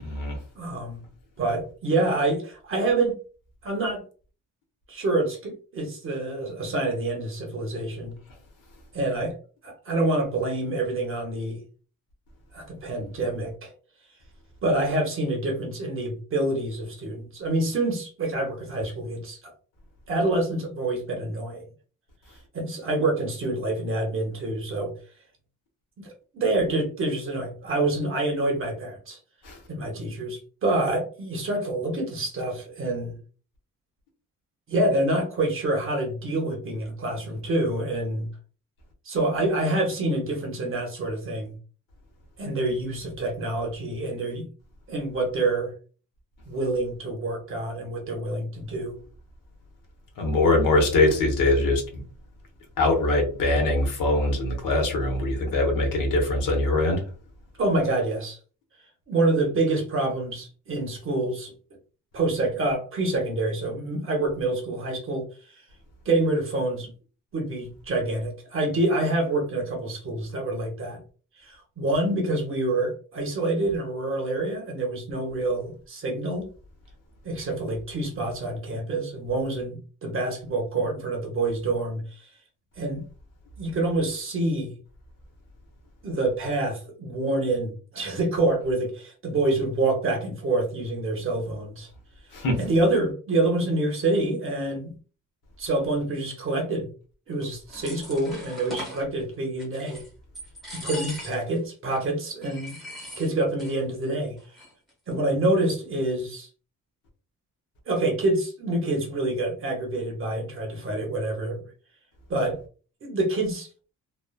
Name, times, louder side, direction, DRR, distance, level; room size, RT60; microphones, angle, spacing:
voice 1, 0.0-0.4 29.4-29.6 50.2-52.0 52.8-57.0 92.3-92.6, left 2 dB, 75° left, 2 dB, 1.0 m, -22 dB
voice 2, 0.5-1.1 1.4-3.2 3.6-4.0 4.9-8.2 8.9-9.4 9.6-11.6 12.5-13.7 14.6-19.5 20.1-21.7 22.5-24.9 26.0-29.2 29.7-33.2 34.7-38.3 39.1-41.6 42.4-44.5 44.9-45.7 46.5-49.0 57.6-58.4 59.1-61.5 62.1-65.6 66.0-66.9 67.3-71.0 71.4-76.5 77.2-82.3 82.8-83.0 83.6-84.8 86.0-91.9 92.6-94.9 95.6-96.9 97.3-100.0 100.7-102.8 103.2-104.4 105.1-106.5 107.9-111.6 112.3-112.6 113.0-113.7, right 2 dB, 40° right, 1 dB, 0.8 m, -27 dB
sound 1, 97.4-99.0 99.6-100.1 100.3-101.6 101.9-102.0 102.4-103.8 104.0-104.1 104.4-104.9, left 1 dB, ahead, 0.9 m, -39 dB
3.1 x 2.1 x 2.2 m, 0.38 s
cardioid pair, 175°, 33 cm